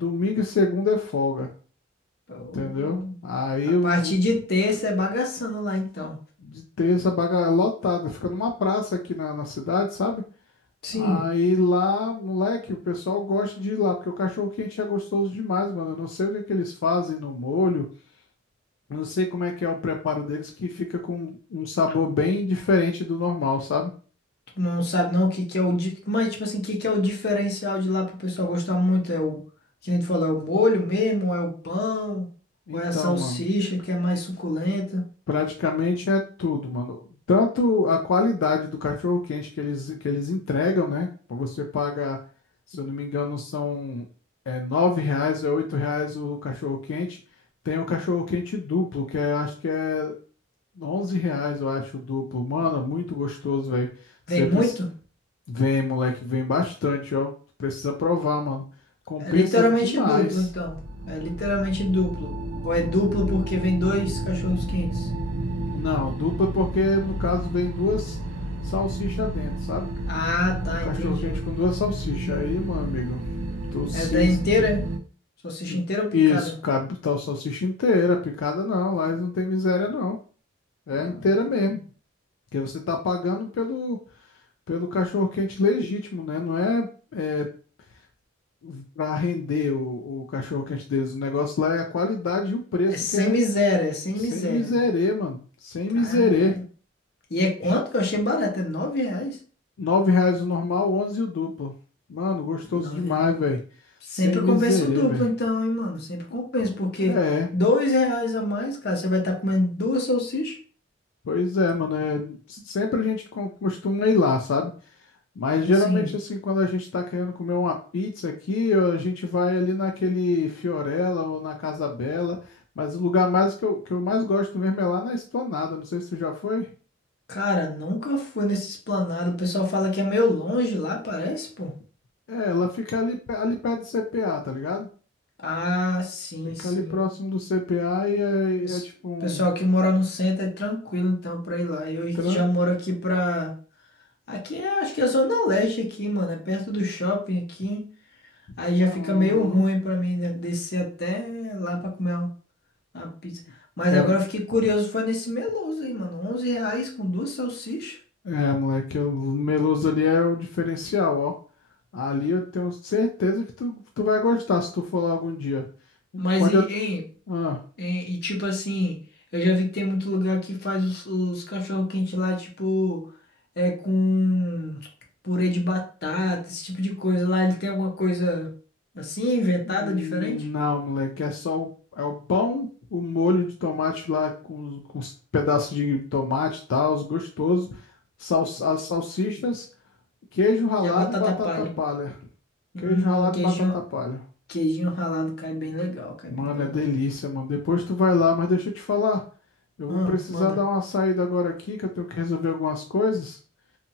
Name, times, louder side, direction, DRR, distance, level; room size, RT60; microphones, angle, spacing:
voice 1, 0.0-1.5 2.4-4.2 6.4-10.2 10.9-17.9 18.9-23.9 32.7-33.4 35.3-37.0 37.3-42.2 42.7-44.0 44.5-47.2 47.7-50.2 50.8-53.9 54.4-54.6 55.5-57.3 57.6-58.6 59.1-60.3 65.7-68.2 68.6-69.9 70.6-73.2 73.7-74.4 75.7-75.8 76.1-80.2 80.9-81.8 82.5-84.0 84.7-87.5 88.6-93.4 94.3-96.6 97.6-97.7 99.8-101.7 102.1-103.6 104.1-105.2 107.0-107.5 111.3-114.7 115.4-122.4 122.8-126.7 132.3-134.9 136.6-139.4 142.1-142.4 148.8-149.6 153.9-154.1 158.3-161.3 161.9-165.7 166.1-166.6 167.3-167.6 179.7-187.8 188.2-189.7 190.3-192.2 192.8-194.2 196.3-199.2 199.8-203.4, left 4 dB, 80° left, 3 dB, 0.3 m, -25 dB
voice 2, 2.3-3.2 3.8-6.2 10.8-11.2 24.6-29.4 29.8-32.3 32.7-35.0 54.3-54.9 59.2-60.8 61.0-62.3 62.6-65.1 70.1-71.4 73.9-74.8 75.4-76.5 80.9-81.3 92.9-94.8 95.9-96.6 97.3-99.4 102.7-103.2 104.0-107.2 107.5-110.6 115.8-116.1 127.3-131.7 135.4-137.1 138.6-138.8 139.2-143.5 144.3-147.8 148.6-152.3 152.9-153.4 153.8-158.0 166.2-167.0 167.8-169.0 169.3-173.1 173.6-174.8 175.2-178.5 178.9-180.5 190.8-191.7 192.7-193.7 194.5-196.8 199.9-200.6, left 1 dB, 50° left, 1 dB, 0.7 m, -25 dB
sound 1, 60.3-75.0, right 1 dB, 90° right, 0.4 m, -31 dB
2.6 x 2.4 x 2.7 m, 0.39 s
head